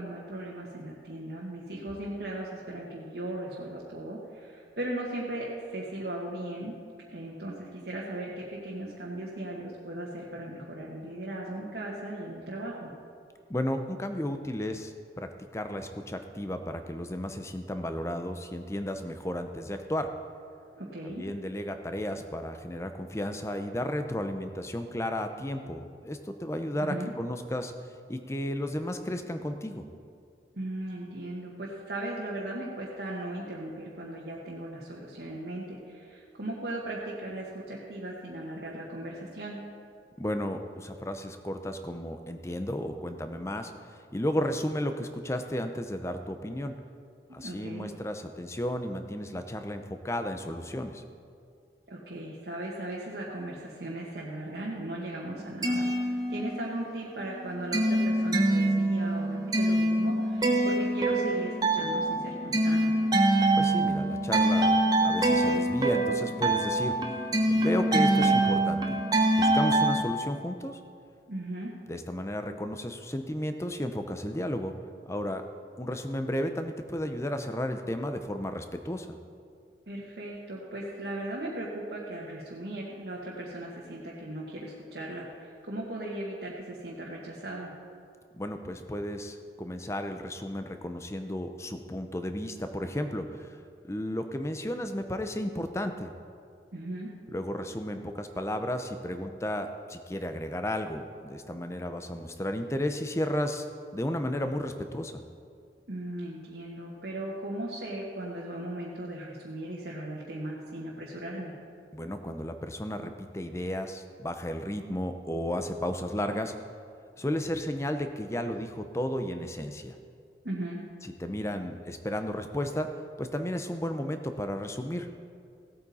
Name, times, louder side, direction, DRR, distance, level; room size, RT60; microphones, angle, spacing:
voice 1, 0.0-6.7 7.1-12.9 20.8-21.3 26.8-27.1 30.5-39.6 47.3-47.9 51.9-63.0 71.3-71.7 79.9-87.7 96.7-97.1 105.9-111.5 120.4-120.8, right 1 dB, 70° right, -5 dB, 1.6 m, -37 dB
voice 2, 13.5-20.1 21.0-27.7 28.1-29.8 40.2-43.7 44.1-46.7 47.3-51.0 63.6-64.8 65.0-67.1 67.5-69.0 69.3-70.8 71.9-74.7 75.1-75.4 75.8-79.1 88.3-93.5 93.9-96.1 97.3-103.7 103.9-105.2 111.9-116.5 117.2-120.0 121.0-122.9 123.2-125.1, left 1 dB, 15° left, 7 dB, 0.6 m, -33 dB
sound 1, 55.4-56.8 57.2-70.0, right 1 dB, 20° right, 1.1 m, -25 dB
17.0 x 8.6 x 4.2 m, 2.3 s
head